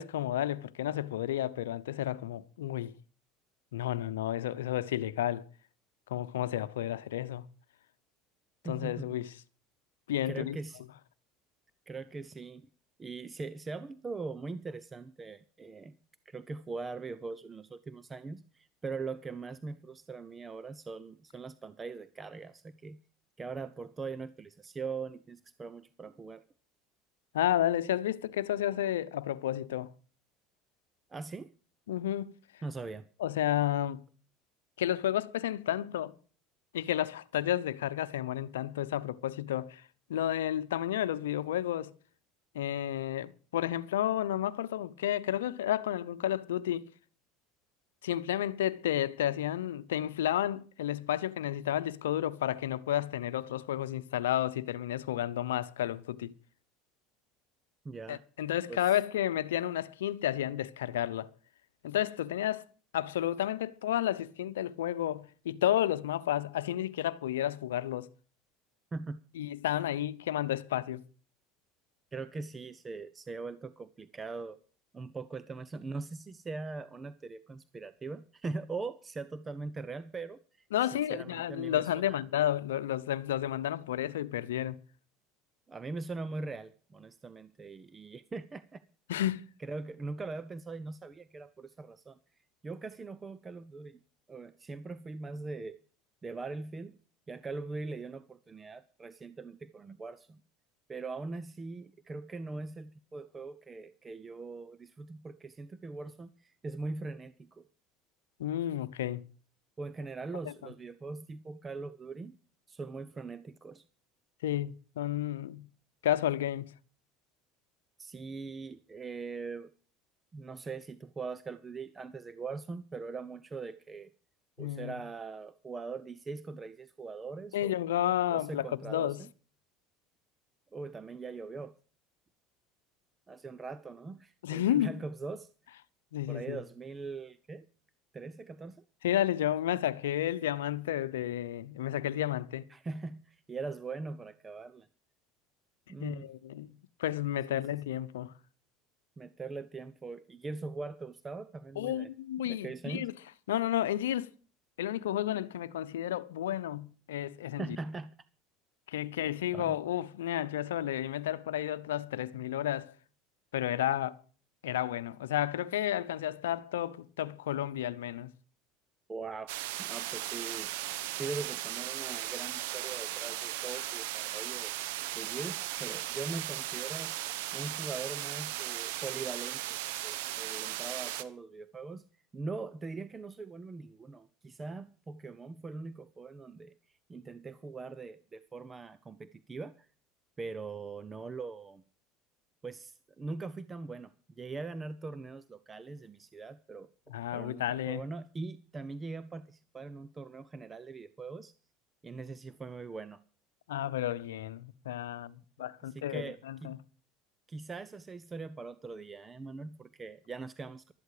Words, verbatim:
como, dale, ¿por qué no se podría? Pero antes era como, uy, no, no, no, eso, eso es ilegal. ¿Cómo, cómo se va a poder hacer eso? Entonces, uy, bien Creo que durísimo. sí, creo que sí. Y se, se ha vuelto muy interesante, eh, creo que jugar videojuegos en los últimos años, pero lo que más me frustra a mí ahora son, son las pantallas de carga, o sea que, que ahora por todo hay una actualización y tienes que esperar mucho para jugar. Ah, dale, si has visto que eso se hace a propósito. ¿Ah, sí? Ujú. No sabía. O sea, que los juegos pesen tanto y que las pantallas de carga se demoren tanto es a propósito. Lo del tamaño de los videojuegos. Eh, por ejemplo, no me acuerdo con qué, creo que era con algún Call of Duty. Simplemente te, te hacían, te inflaban el espacio que necesitaba el disco duro para que no puedas tener otros juegos instalados y termines jugando más Call of Duty. Ya, E- Entonces, cada vez pues que metían una skin, te hacían descargarla. Entonces, tú tenías absolutamente todas las skins del juego y todos los mapas, así ni siquiera pudieras jugarlos. Y estaban ahí quemando espacio. creo que sí, se, se ha vuelto complicado un poco el tema de eso. No sé si sea una teoría conspirativa o sea totalmente real, pero No, sí, ya sinceramente a mí me los han suena, demandado, lo- los, los demandaron por eso y perdieron. a mí me suena muy real, honestamente, y, y creo que nunca lo había pensado y no sabía que era por esa razón. Yo casi no juego Call of Duty, eh, siempre fui más de, de Battlefield y a Call of Duty le di una oportunidad recientemente con el Warzone. Pero aún así, creo que no es el tipo de juego que, que yo disfruto porque siento que Warzone es muy frenético. Mm, ok. O en general los, los videojuegos tipo Call of Duty son muy frenéticos. Sí, son casual games. Sí, eh, no sé si tú jugabas Call of Duty antes de Warzone, pero era mucho de que pues Mm, era jugador dieciséis contra dieciséis jugadores sí, yo o jugaba doce Black Ops contra doce. dos. Uy, también ya llovió hace un rato, ¿no? Black Ops dos Sí, por sí, ahí de sí. dos mil, ¿qué? ¿trece, catorce? Sí, dale, yo me saqué el diamante de... Me saqué el diamante. Y eras bueno para acabarla. Mm, Eh, pues sí, meterle sí, sí. tiempo. Meterle tiempo. ¿Y Gears of War te gustaba también de, de Uy, aquellos Gears. años? No, no, no, en Gears, el único juego en el que me considero bueno es, es en Gears. Que, que sigo, Wow. uff, nea, yo eso le debí meter por ahí otras tres mil horas, pero era, era bueno. O sea, creo que alcancé a estar top, top Colombia al menos. Wow. No, pues sí, sí debes de tener una gran historia detrás de todo tu desarrollo de Gears, pero yo me considero un jugador más eh, polivalente, que, que le entraba a todos los videojuegos. No, te diría que no soy bueno en ninguno. Quizá Pokémon fue el único juego en donde intenté jugar de, de forma competitiva, pero no lo, pues nunca fui tan bueno. Llegué a ganar torneos locales de mi ciudad, pero, Ah, pero uy, nunca fue dale. bueno. Y también llegué a participar en un torneo general de videojuegos y en ese sí fue muy bueno. Ah, pero bien. O sea, Así bastante que decente. qui- quizá esa sea historia para otro día, ¿eh, Manuel? Porque ya nos quedamos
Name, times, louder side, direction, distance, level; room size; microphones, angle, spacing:
voice 1, 0.0-2.9 3.7-5.4 6.1-7.4 8.6-9.3 10.1-10.6 27.3-29.9 31.9-32.3 33.2-34.0 34.8-36.1 36.7-39.8 40.1-41.9 42.5-46.9 48.0-56.3 58.1-61.3 61.8-62.6 62.9-68.1 69.4-71.0 80.7-84.8 89.1-89.5 108.4-109.2 110.4-110.5 114.4-115.7 116.0-116.7 124.6-124.9 127.5-129.2 134.4-135.0 136.1-136.6 139.0-142.7 146.0-148.3 151.8-153.1 153.5-154.3 154.8-157.7 158.9-162.9 163.5-164.2 164.6-168.3 197.1-198.0 203.7-206.8, left 12 dB, 90° left, 0.7 m, -31 dB
voice 2, 8.6-9.2 10.2-10.8 11.9-12.7 13.0-16.0 16.2-23.0 23.4-26.4 31.1-31.5 32.6-33.1 57.8-58.2 58.7-59.0 68.9-69.2 72.1-74.6 74.9-80.7 80.9-82.2 85.7-88.8 89.6-92.2 92.6-94.0 94.3-95.8 96.2-97.0 97.3-100.4 100.9-107.7 109.8-112.4 112.7-113.8 118.0-119.7 120.3-124.1 124.6-127.8 128.3-129.3 130.7-131.7 133.3-135.5 136.3-137.7 138.1-138.8 142.7-144.9 145.9-146.3 147.5-147.6 149.2-152.1 152.5-153.1 157.6-158.1 159.5-159.7 169.1-169.5 169.8-170.7 171.1-174.7 175.1-177.1 177.5-182.0 182.3-186.7 187.1-189.9 190.4-191.8 192.6-196.9 197.3-201.5 202.0-203.2 205.8-206.8 207.5-210.9, right 4 dB, 25° right, 0.9 m, -41 dB
sound 1, 169.5-181.2, right 14 dB, 75° right, 1.1 m, -37 dB
15.5 x 13.0 x 4.9 m
hypercardioid pair, 80°, 0 cm